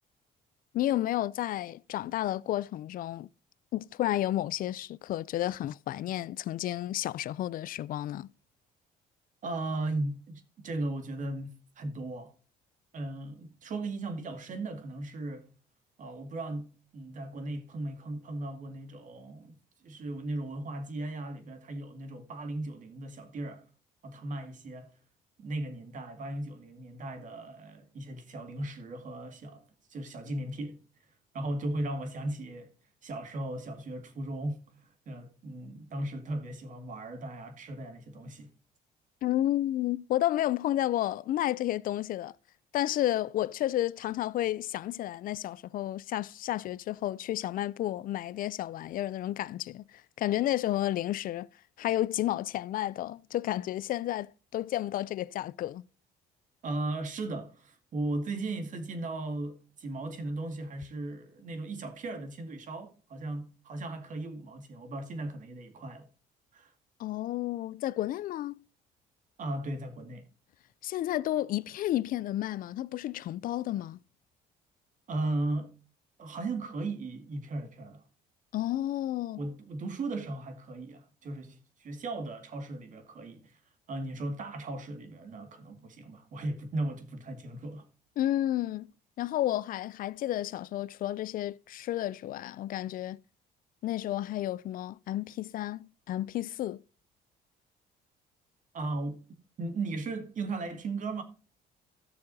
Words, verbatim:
你有没有在长大的过程中，你突然有某些时刻觉得很怀念曾经小时候的时光呢？呃，这个我觉得很多。嗯，说个印象比较深的，可能是，呃，我不知道你在国内碰没碰碰到过那种，就是有那种文化街呀，里边它有那种八零九零的小店儿，然后他卖一些那个年代八零九零年代的呃一些小零食和小就是小纪念品，然后就会让我想起小时候小学、初中，嗯嗯，当时特别喜欢玩儿的呀、吃的呀那些东西。嗯，我倒没有碰见过卖这些东西的，但是我确实常常会想起来，那小时候下下学之后去小卖部买一点小玩意儿那种感觉，感觉那时候的零食还有几毛钱卖的，就感觉现在都见不到这个价格。呃，是的，我最近一次见到几毛钱的东西，还是那种一小片儿的亲嘴烧，好像好像还可以五毛钱，我不知道现在可能也得一块了。哦，在国内吗？啊，对，在国内。现在都一片一片的卖吗？它不是成包的吗？嗯、好像可以一片儿一片儿的。我哦，我读书的时候还可以啊，就是学学校的超市里边儿可以。呃，你说大超市里边儿那可能不行吧？我也不，那我就不太清楚了。嗯，然后我还还记得小时候，除了这些吃的之外，我感觉那时候还有什么 m p 三、m p 四。啊，你你是用它来听歌吗？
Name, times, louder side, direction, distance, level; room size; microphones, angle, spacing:
voice 1, 0.7-3.3 3.7-8.3 39.2-42.3 42.7-49.8 50.2-51.5 51.8-55.8 67.0-68.6 70.8-74.0 78.5-79.4 88.2-88.9 89.2-93.2 93.8-96.8, left 13 dB, 55° left, 0.4 m, -31 dB
voice 2, 9.4-12.3 12.9-15.5 16.0-19.6 19.8-23.6 24.0-24.9 25.4-29.6 29.9-30.8 31.3-32.7 33.0-34.6 35.1-38.5 56.6-66.1 66.5-66.7 69.4-70.3 75.1-75.7 76.2-78.0 79.4-83.5 83.9-87.9 98.7-99.2 99.6-101.2, right 2 dB, 50° right, 2.1 m, -37 dB
16.0 x 6.6 x 2.7 m
cardioid pair, 110°, 17 cm